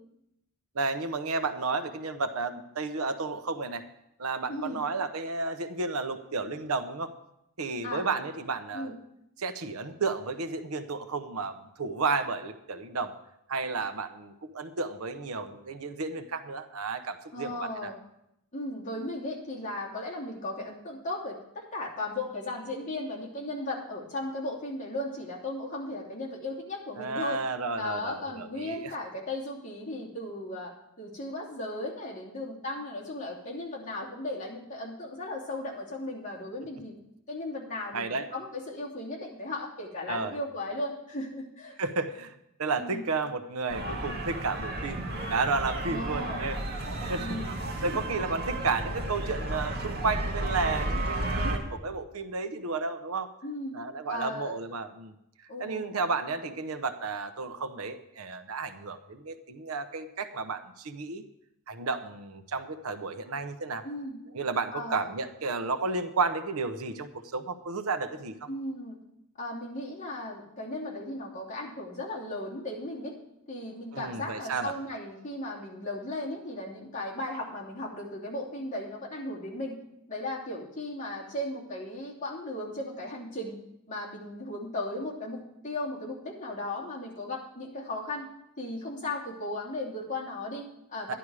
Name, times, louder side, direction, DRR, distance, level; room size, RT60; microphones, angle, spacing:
voice 1, 0.7-3.8 4.2-7.1 7.6-9.0 9.4-13.1 13.5-17.9 27.0-28.9 37.9-38.3 40.1-40.4 41.8-42.3 42.6-45.0 45.3-46.6 47.1-47.4 47.8-53.3 53.7-55.1 55.6-61.2 61.7-63.8 64.3-68.3 73.9-74.7 91.1-91.2, right 4 dB, 75° right, 9 dB, 0.9 m, -32 dB
voice 2, 4.5-4.8 7.8-8.1 8.7-9.0 17.3-18.0 18.5-27.4 27.7-30.7 31.0-36.9 37.3-41.8 42.8-43.0 45.8-46.4 47.2-48.0 53.4-53.8 54.1-54.6 55.5-55.9 63.8-64.2 64.7-65.1 68.5-69.0 69.4-73.1 73.5-79.8 80.1-83.6 83.9-88.3 88.6-91.2, left 1 dB, 35° left, -4 dB, 2.8 m, -36 dB
sound 1, 43.7-51.6, right 1 dB, 50° right, 1.8 m, -33 dB
12.0 x 11.0 x 4.9 m, 0.81 s
head